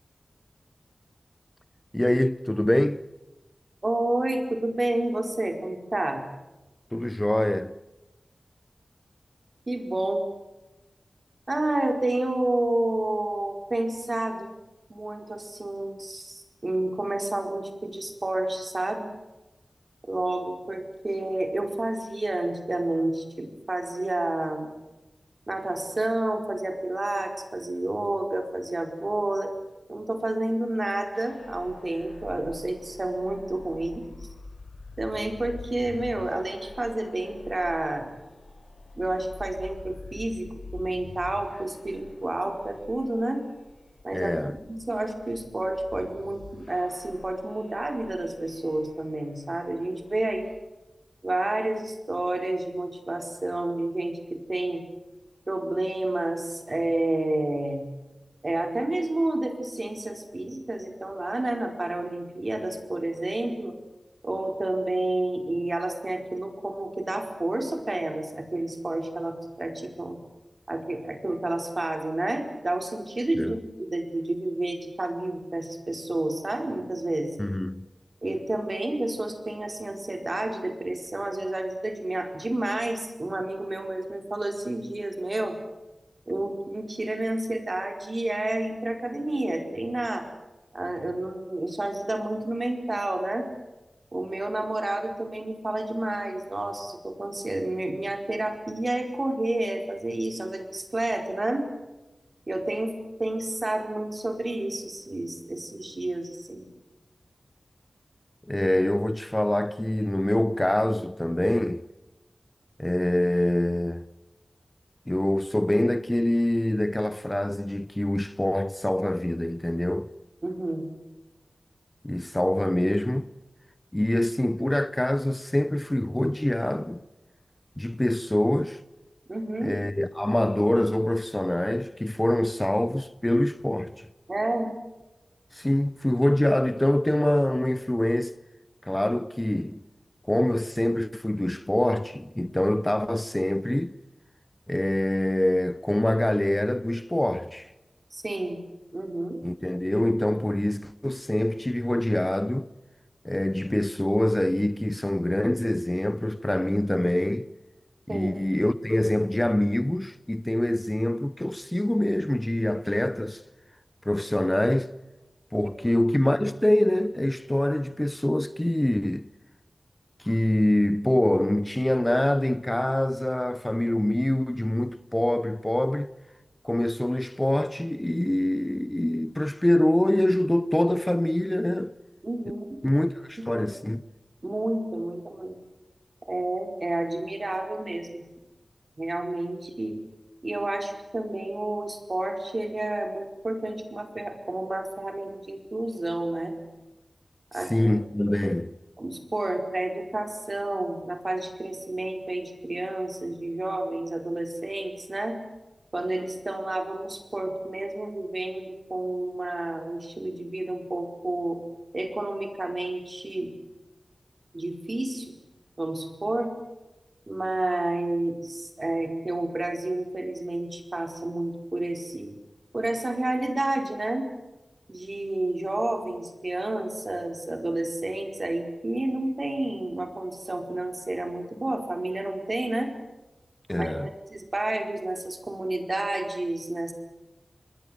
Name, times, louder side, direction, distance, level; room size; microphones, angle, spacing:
voice 1, 1.9-3.0 6.9-7.8 44.1-44.5 73.4-73.6 77.4-77.9 108.5-111.8 112.8-114.0 115.1-120.1 122.0-123.3 123.9-127.0 127.8-128.8 129.6-134.1 135.5-138.3 138.8-139.8 140.3-143.9 144.7-147.7 149.4-152.7 153.2-157.5 158.1-163.4 164.0-164.9 165.5-169.3 170.2-176.1 176.6-181.9 182.8-184.0 197.7-198.7 233.7-234.1, left 1 dB, 15° left, 0.8 m, -25 dB
voice 2, 3.8-6.2 9.7-10.3 11.5-14.5 14.9-19.1 20.1-24.7 25.5-29.5 29.9-34.1 35.0-38.1 39.0-43.5 44.0-44.3 44.7-50.5 51.2-54.8 55.5-57.8 58.4-63.7 64.2-70.2 70.7-77.4 78.2-85.6 86.3-90.3 90.7-93.5 94.1-101.7 102.5-106.7 120.4-120.8 129.3-129.8 134.3-134.7 148.1-148.6 148.9-149.4 158.1-158.3 182.2-182.8 183.4-183.7 184.4-185.6 186.3-188.2 189.0-190.0 190.4-196.6 197.5-198.0 199.0-205.4 205.9-211.6 211.9-213.5 214.5-215.3 215.8-216.5 217.3-222.3 222.7-224.3 224.9-232.9 233.7-236.9, right 2 dB, 45° right, 4.7 m, -30 dB
sound 1, 31.1-50.6, left 3 dB, 85° left, 5.8 m, -47 dB
27.0 x 20.5 x 8.0 m
wide cardioid pair, 70°, 0 cm